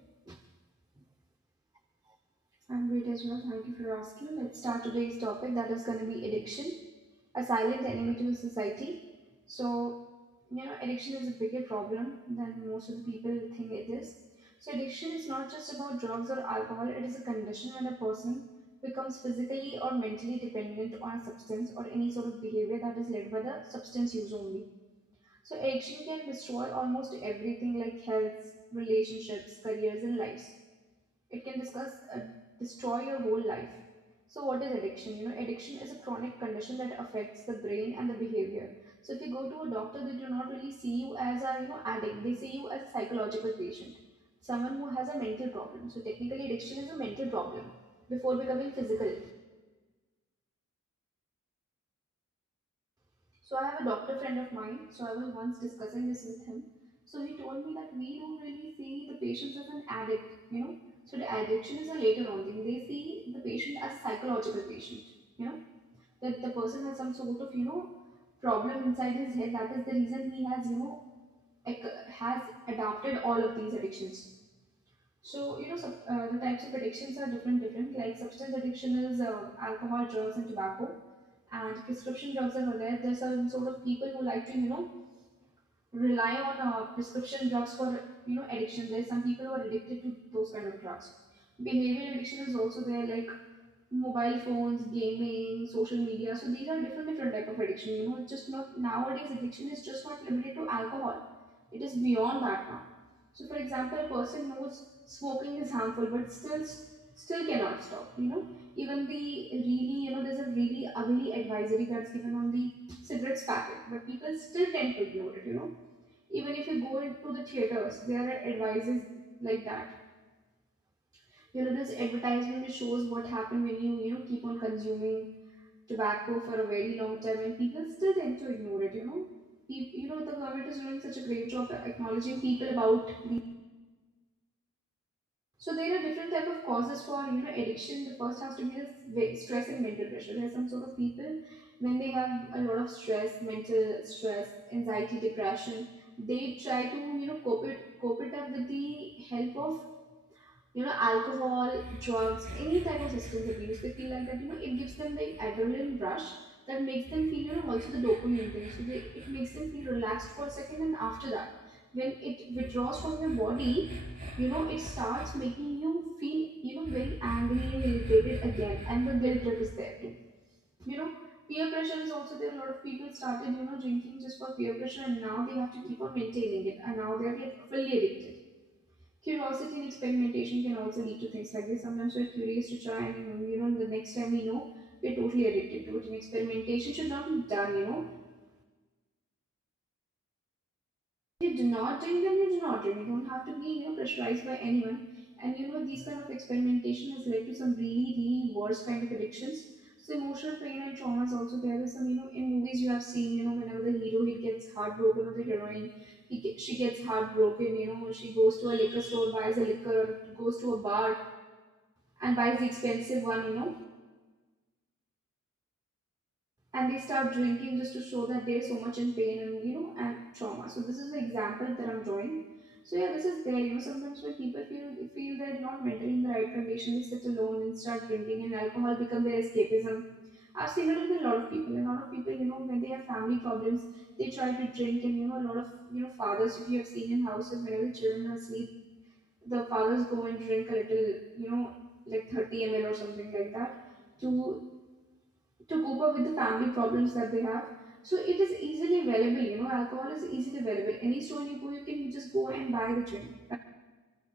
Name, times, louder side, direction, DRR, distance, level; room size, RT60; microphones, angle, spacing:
voice 1, 2.7-6.8 7.3-9.0 9.5-10.0 10.5-14.1 14.4-18.5 18.8-24.6 25.4-28.4 28.7-30.6 31.3-32.3 32.6-33.8 34.3-38.7 39.0-43.9 44.4-47.7 48.1-49.3 53.4-56.7 57.1-60.8 61.1-65.0 65.4-65.6 66.2-67.9 68.4-71.0 71.6-74.3 75.2-81.0 81.5-84.9 85.9-93.4 93.9-101.2 101.7-102.9 103.3-106.8 107.2-115.7 116.3-119.1 119.4-119.9 121.3-125.3 125.9-129.3 129.7-133.4 135.6-149.9 150.4-156.4 156.7-163.9 164.4-170.2 170.8-171.2 171.5-178.3 179.2-184.7 185.0-188.1 191.4-211.2 212.2-213.8 216.7-230.0 230.3-238.7 239.4-241.8 242.1-243.8 244.2-244.6 245.7-253.6, right 2 dB, 15° right, 3 dB, 0.6 m, -33 dB
sound 1, 151.7-156.1 157.1-161.2 162.5-165.3 166.8-169.7, equal, 35° right, 4.8 m, -41 dB
24.5 x 23.5 x 2.2 m, 1.3 s
head